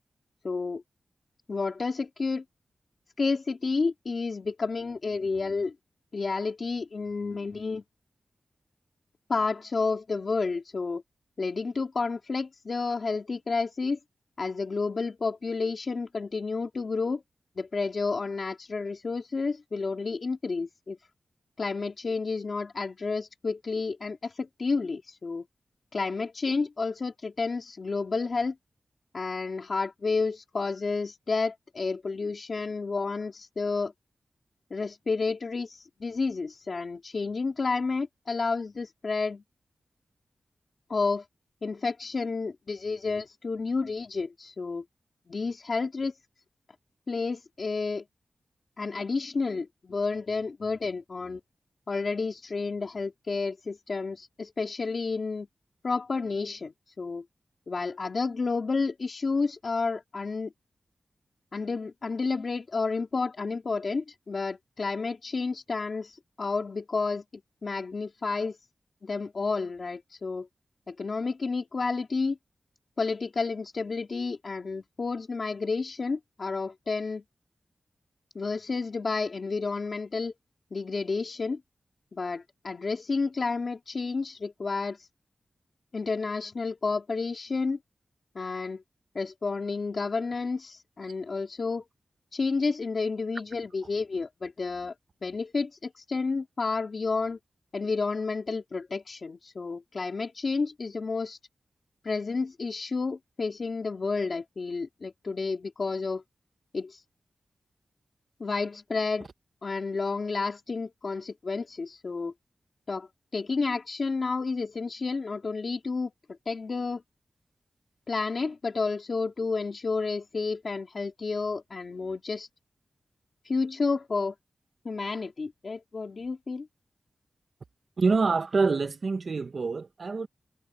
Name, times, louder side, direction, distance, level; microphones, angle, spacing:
voice 1, 0.4-0.8 1.5-2.4 3.2-5.7 6.1-7.8 9.3-11.0 11.4-14.0 14.4-17.2 17.6-21.0 21.6-25.4 25.9-28.5 29.1-33.9 34.7-39.4 40.9-41.2 41.6-44.8 45.3-46.1 47.1-48.0 48.8-51.4 51.9-55.5 55.8-57.2 57.7-60.5 61.5-67.2 67.6-68.6 69.0-70.5 70.9-72.4 73.0-77.2 78.3-80.3 80.7-81.6 82.1-85.1 85.9-87.8 88.3-88.8 89.1-91.8 92.3-94.9 95.2-97.4 97.7-101.4 102.0-106.2 106.7-107.0 108.4-109.3 109.6-112.3 112.9-116.1 116.5-117.0 118.1-122.5 123.4-124.3 124.8-126.7, left 4 dB, 45° left, 3.0 m, -30 dB
voice 2, 128.0-130.3, right 4 dB, 50° right, 1.1 m, -26 dB
wide cardioid pair, 155°, 0 cm